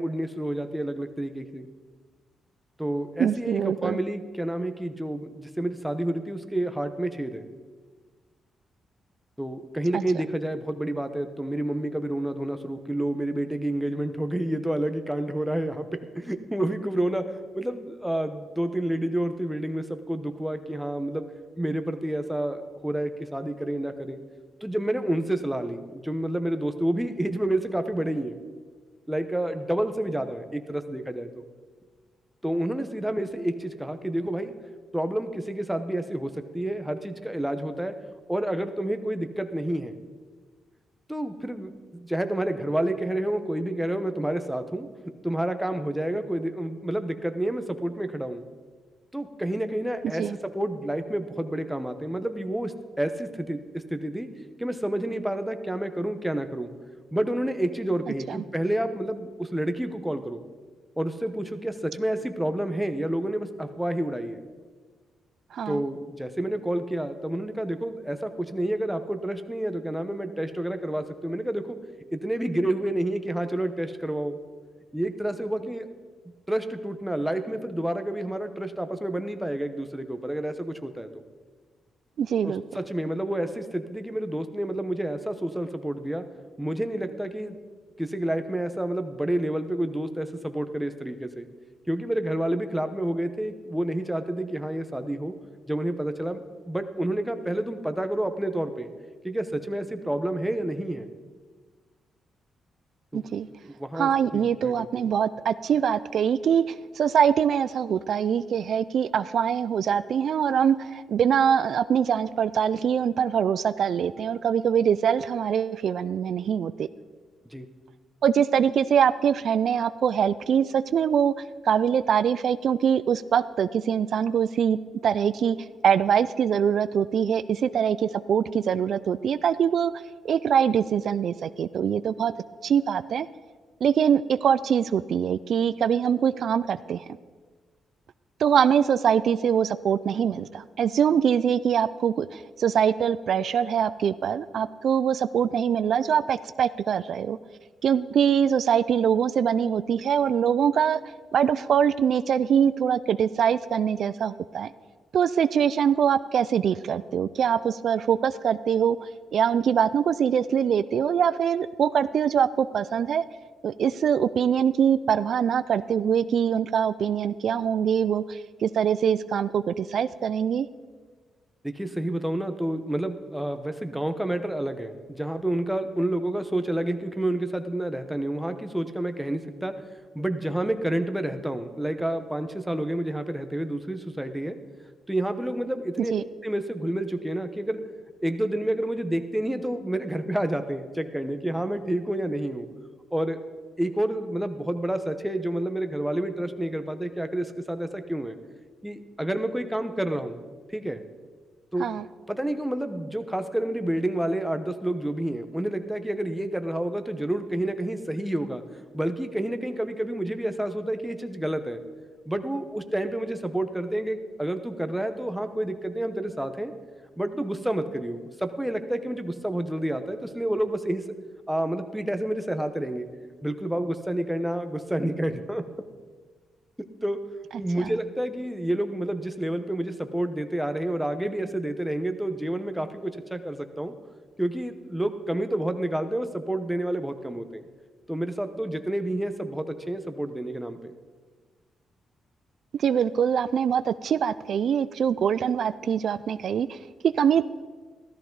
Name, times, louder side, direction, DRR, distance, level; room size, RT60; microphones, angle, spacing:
voice 1, 0.0-1.7 2.8-7.5 9.4-21.2 21.6-24.2 24.6-28.4 29.1-31.4 32.4-34.5 34.9-37.9 38.3-39.9 41.1-44.9 45.2-48.4 49.1-54.3 54.6-56.7 57.1-60.4 61.0-64.4 65.7-71.7 72.1-74.4 74.9-75.9 76.5-81.1 82.4-86.2 86.6-87.6 88.0-91.5 91.9-95.3 95.7-98.9 99.2-101.1 103.1-103.2 103.8-105.1 117.5-117.7 171.6-179.7 180.1-184.6 185.1-186.1 186.4-187.8 188.2-192.7 193.1-193.4 193.8-198.4 198.8-200.4 200.7-201.0 201.7-201.8 202.3-208.6 208.9-211.8 212.3-216.7 217.2-221.0 221.5-223.1 223.4-225.6 227.0-227.2 227.6-233.9 234.4-237.6 238.1-240.8, right 1 dB, 5° right, 8 dB, 1.0 m, -29 dB
voice 2, 3.2-4.0 9.9-10.0 50.2-50.4 58.3-58.4 65.5-65.8 82.2-82.6 103.1-103.5 103.9-116.9 118.2-121.3 121.6-124.8 125.0-125.6 125.8-129.9 130.2-132.3 132.6-133.3 133.8-137.0 138.4-147.4 147.8-151.0 151.3-154.7 155.1-163.2 163.6-170.7 186.1-186.2 201.8-202.0 242.8-247.5, right 8 dB, 70° right, 14 dB, 0.3 m, -23 dB
14.0 x 13.0 x 4.0 m, 1.5 s
cardioid pair, 90°, 0 cm